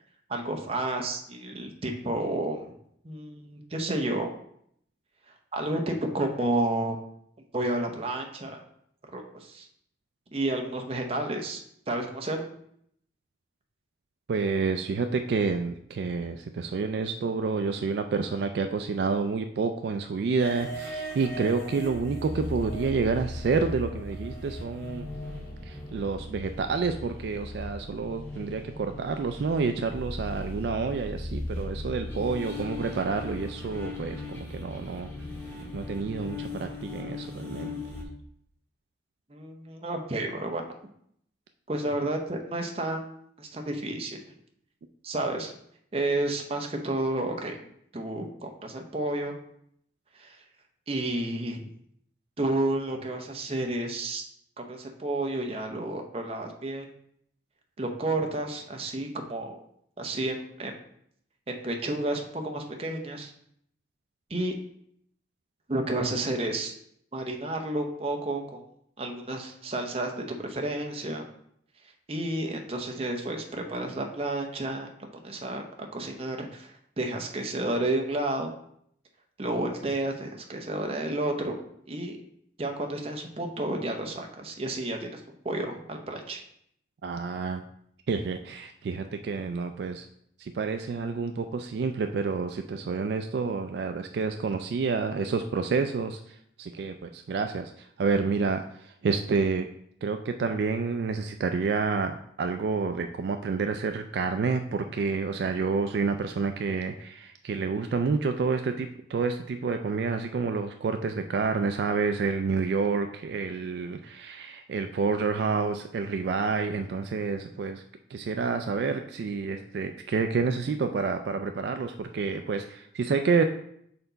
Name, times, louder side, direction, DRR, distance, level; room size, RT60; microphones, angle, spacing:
voice 1, 0.3-2.7 3.0-4.3 5.5-7.0 7.5-8.6 9.1-9.7 10.3-11.6 11.9-12.5 39.3-40.6 41.7-43.0 43.4-44.2 45.0-45.5 45.9-47.6 47.9-49.3 50.1-50.4 50.9-51.7 52.4-54.2 54.6-56.9 57.8-59.6 60.0-60.7 61.5-63.3 64.3-64.5 65.7-66.7 67.1-68.6 69.0-71.2 72.1-74.9 75.2-78.5 79.4-81.5 81.9-82.2 82.6-86.4, right 1 dB, 30° right, 3 dB, 0.7 m, -31 dB
voice 2, 14.3-25.1 25.6-35.1 35.7-37.7 87.0-87.6 88.1-90.1 90.4-99.7 100.0-117.8 118.1-123.4, right 4 dB, 65° right, 7 dB, 0.3 m, -29 dB
sound 1, 20.4-38.0, left 1 dB, 10° left, 1.0 m, -38 dB
5.5 x 4.3 x 3.9 m, 0.70 s
head